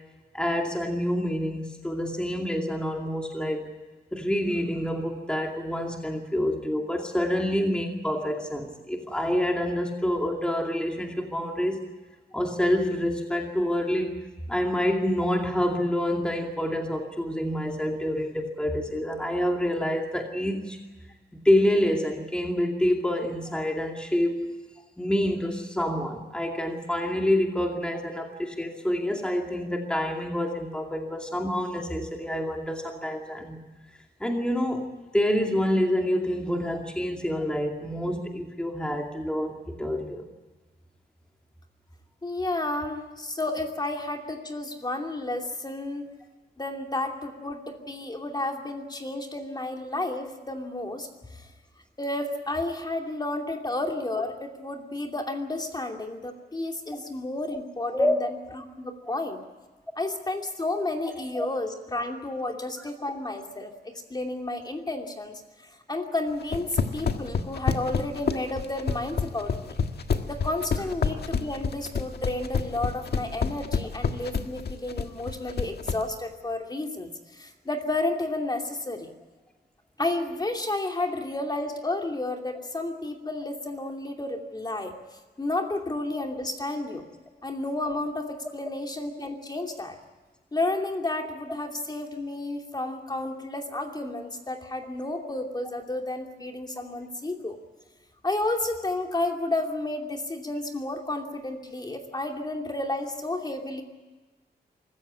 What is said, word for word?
adds a new meanings to the same lesson, almost like rereading a book that once confused you but suddenly make perfect sense. If I had understood the relationship boundaries or self-respect too early, I might not have learned the importance of choosing myself during difficult decisions. I have realized that each delay lesson came with deeper insight and shaped me into someone I can finally recognize and appreciate. So, yes, I think the timing was imperfect, but somehow necessary. I wonder sometimes. And, and you know, there is one lesson you think would have changed your life most if you had learned it earlier. Yeah, so if I had to choose one lesson, then that would be would have been changed in my life the most. If I had learned it earlier, it would be the understanding the peace is more important than proving a point. I spent so many years trying to justify myself, explaining my intentions, and convince people who had already made up their minds about me. The constant need to be understood drained a lot of my energy and left me feeling emotionally exhausted for reasons that weren't even necessary. I wish I had realized earlier that some people listen only to reply, not to truly understand you, and no amount of explanation can change that. Learning that would have saved me from countless arguments that had no purpose other than feeding someone's ego. I also think I would have made decisions more confidently if I didn't rely so heavily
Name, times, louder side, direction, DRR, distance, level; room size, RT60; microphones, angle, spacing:
voice 1, 0.3-3.7 4.1-11.9 12.3-20.8 21.3-24.5 25.0-33.6 34.2-40.2 57.9-58.1 61.3-61.5, left 1 dB, 5° left, 2 dB, 2.4 m, -27 dB
voice 2, 42.2-46.0 46.6-51.5 52.0-59.4 60.0-69.8 70.2-79.1 80.0-84.9 85.4-87.0 87.4-90.0 90.5-97.6 98.2-103.8, left 2 dB, 25° left, 3 dB, 2.7 m, -31 dB
sound 1, 66.4-76.0, left 5 dB, 70° left, 1.6 m, -27 dB
24.5 x 14.5 x 9.8 m, 1.3 s
wide cardioid pair, 125°, 17 cm